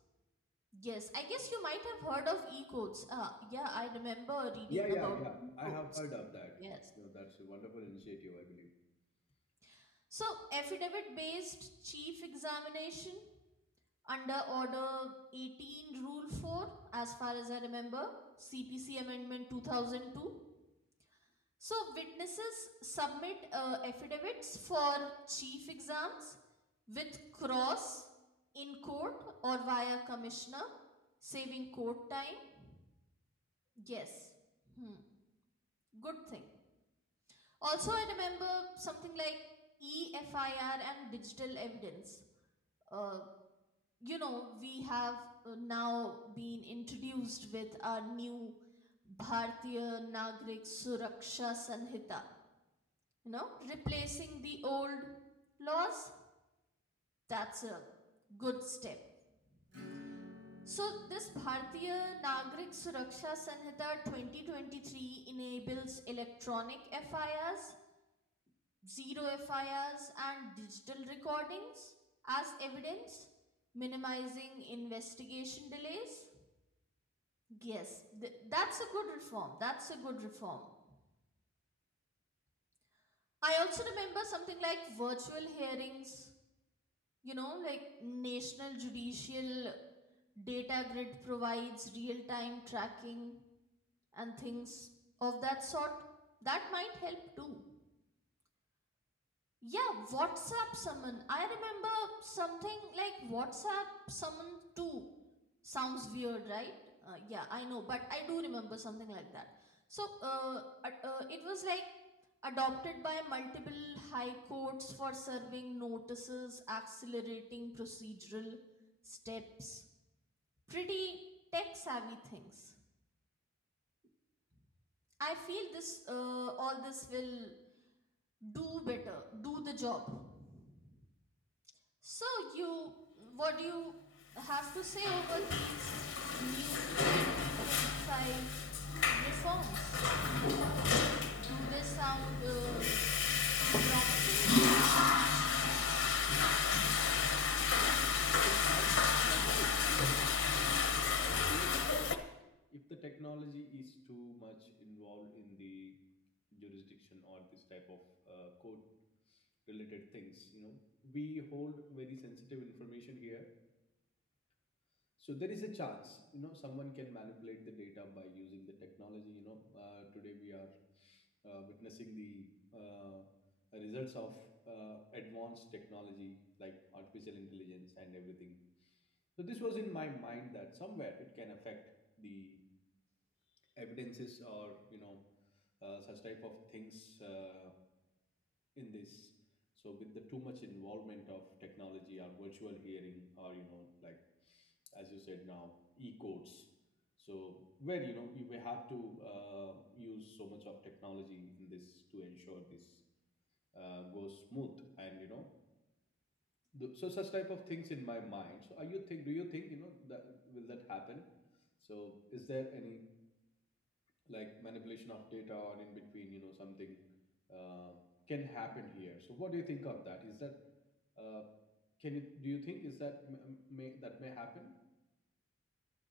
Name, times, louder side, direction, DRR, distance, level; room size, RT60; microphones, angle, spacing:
voice 1, 0.7-5.2 5.6-5.8 6.6-6.8 9.6-9.9 10.1-13.2 14.0-18.1 18.4-20.3 21.6-26.4 26.9-27.1 27.3-28.1 28.5-29.1 29.4-30.7 31.2-32.8 33.8-34.3 34.8-35.0 35.9-36.5 37.6-39.4 39.8-42.2 42.9-43.3 44.0-48.5 49.1-52.2 53.2-55.1 55.6-56.1 57.3-57.8 58.3-59.0 60.7-67.7 68.8-71.9 72.2-73.3 73.7-76.3 77.5-80.6 83.4-86.3 87.2-89.8 90.4-93.3 94.1-94.9 95.2-95.9 96.4-97.6 99.6-105.0 105.6-106.7 107.0-109.4 109.9-111.8 112.4-118.6 119.1-119.8 120.7-121.2 121.5-122.7 125.2-127.5 128.4-130.7 132.0-133.9 134.4-135.9 136.4-138.7 139.1-140.0 141.4-143.1 143.7-144.9, equal, 15° right, 3 dB, 1.0 m, -41 dB
voice 2, 4.7-6.5 6.9-8.7 147.7-152.0 152.7-155.9 156.5-158.8 159.3-163.5 165.2-173.3 173.7-178.6 179.4-181.8 182.2-182.6 183.8-185.2 185.8-187.7 188.8-189.3 189.8-194.2 194.5-196.7 197.2-203.0 203.7-205.5 206.7-211.3 211.9-213.1 214.3-217.0 217.5-218.0 218.3-220.6 221.2-221.5 222.0-224.8, left 1 dB, 30° left, 3 dB, 1.0 m, -48 dB
Acoustic guitar / Strum, 59.7-65.9, left 1 dB, 65° right, 6.2 m, -56 dB
Water / Toilet flush, 134.7-152.2, left 5 dB, 65° left, 0.9 m, -32 dB
25.5 x 12.5 x 2.6 m, 1.0 s
head